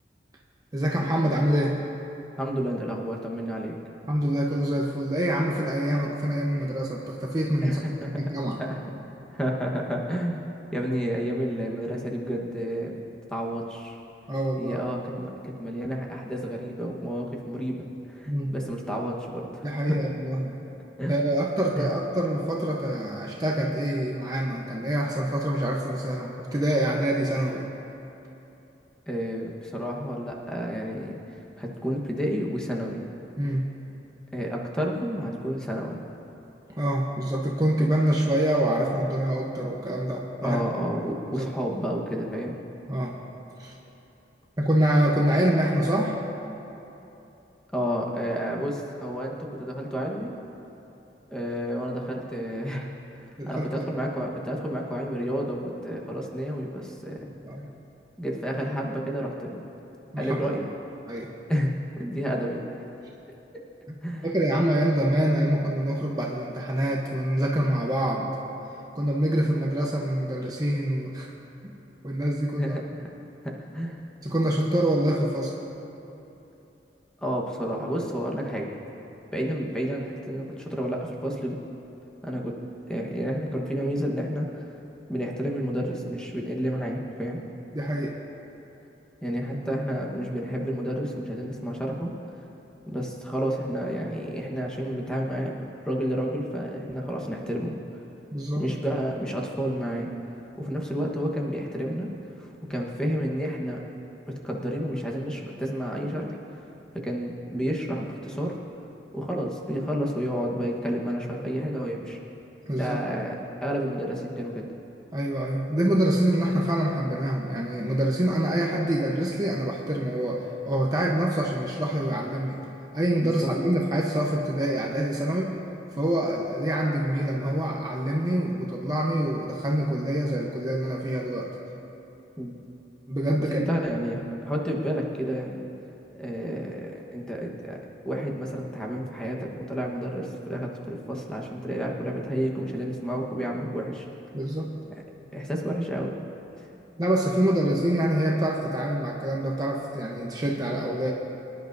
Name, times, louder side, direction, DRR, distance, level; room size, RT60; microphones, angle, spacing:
voice 1, 0.7-1.8 4.1-7.8 8.2-8.6 14.3-14.8 18.3-18.5 19.6-20.6 21.1-27.6 33.4-33.6 36.7-40.6 41.4-41.5 42.9-43.1 43.6-43.8 44.6-46.2 53.4-53.9 57.3-57.7 60.1-60.5 61.1-61.3 64.2-68.4 68.9-71.3 71.6-71.7 72.0-72.8 74.2-75.5 87.7-88.2 98.3-98.7 112.7-113.0 115.1-122.6 122.9-125.6 125.9-131.5 133.1-133.6 144.3-144.7 147.0-151.1, right 1 dB, 20° right, -2 dB, 0.8 m, -26 dB
voice 2, 2.4-3.8 7.6-8.3 8.6-8.8 9.3-10.4 10.7-13.0 13.3-14.0 14.6-20.0 21.0-21.1 21.8-21.9 29.1-31.2 31.6-33.0 34.3-36.0 40.4-42.6 47.7-50.3 51.3-52.9 53.5-57.3 58.2-59.6 60.2-60.7 61.5-62.6 64.0-64.3 72.6-73.1 73.4-74.0 77.2-78.7 79.3-81.6 82.2-82.6 82.9-84.6 85.1-87.4 89.2-92.1 92.9-97.7 98.5-100.1 100.6-102.1 102.4-103.8 104.4-106.4 106.9-108.6 109.1-112.2 112.7-113.4 113.6-114.7 123.2-123.5 132.4-132.5 133.5-135.6 136.2-137.8 138.0-144.1 145.3-146.1 146.6-146.7, equal, 5° left, -2 dB, 1.1 m, -30 dB
24.0 x 11.0 x 2.6 m, 3.0 s
head